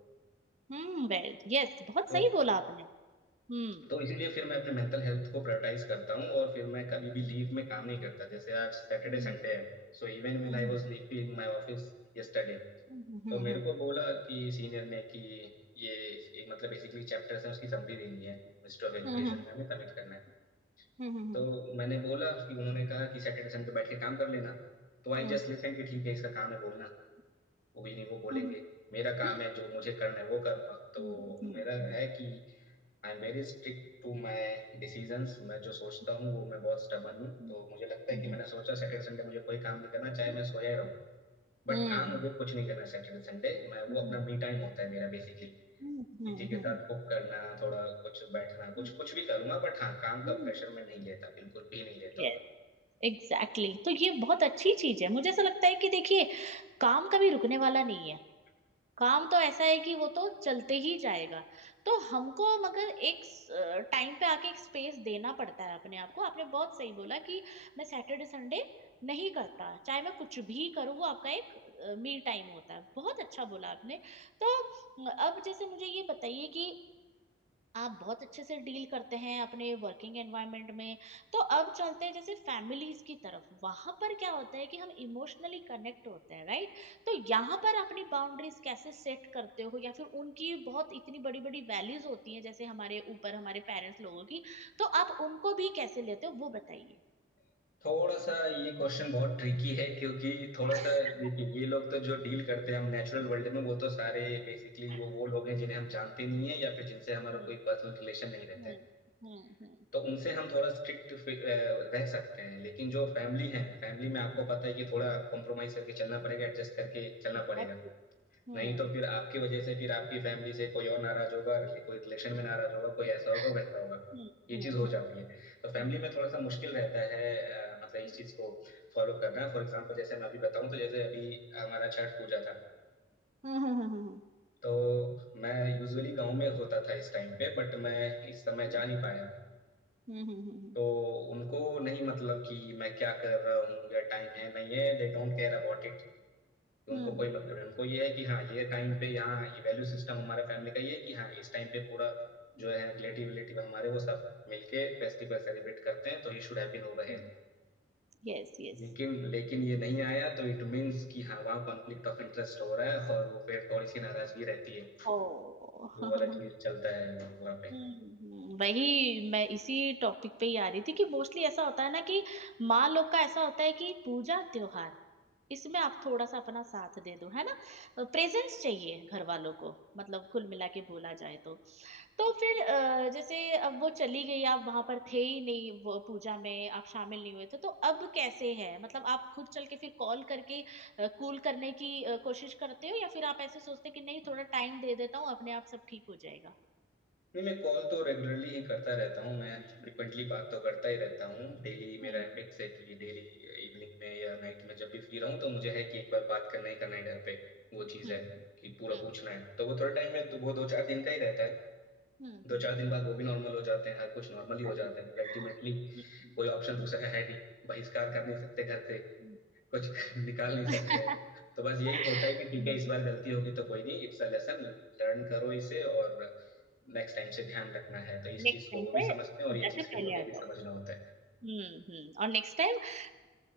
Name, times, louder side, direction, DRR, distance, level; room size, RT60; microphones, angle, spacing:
voice 1, 0.7-2.9 3.5-3.9 9.1-9.3 10.4-10.7 12.9-13.6 19.0-19.4 21.0-21.4 25.2-25.4 28.3-28.5 29.2-29.4 31.0-32.0 37.4-37.5 38.1-38.4 40.3-40.4 41.7-42.2 44.0-44.2 45.8-46.8 48.8-48.9 50.2-50.5 52.2-52.4 53.0-58.2 59.0-68.7 69.0-74.7 75.0-76.7 77.7-96.9 100.6-100.9 104.9-105.0 107.3-107.5 108.6-108.8 109.2-109.8 117.6-117.7 118.5-118.8 123.3-123.5 124.1-124.9 125.8-125.9 133.4-134.2 140.1-140.8 146.9-147.2 157.1-157.2 158.2-158.7 165.0-166.4 167.7-174.9 175.5-196.5 199.8-199.9 202.0-202.2 208.0-208.1 208.9-209.0 212.2-212.4 215.2-215.5 216.2-216.3 219.3-219.4 220.7-221.2 221.9-222.7 228.4-229.1 229.6-230.4 231.4-233.1, right 3 dB, 40° right, 9 dB, 1.5 m, -34 dB
voice 2, 3.9-9.7 9.9-11.9 12.1-12.6 13.3-20.2 21.3-24.6 25.0-26.9 27.7-28.6 28.9-32.4 33.0-40.9 41.7-45.5 46.3-52.3 97.8-108.8 109.9-117.8 118.5-124.0 124.5-132.6 134.6-139.3 140.7-146.0 146.9-152.1 152.6-154.2 154.5-157.2 158.7-165.1 165.9-167.7 197.3-207.4 207.7-208.3 208.6-211.5 212.4-217.4 217.6-219.0 219.7-221.1 221.6-226.3 226.9-231.0, left 1 dB, 50° left, 5 dB, 2.6 m, -36 dB
25.0 x 19.0 x 8.6 m, 1.3 s
head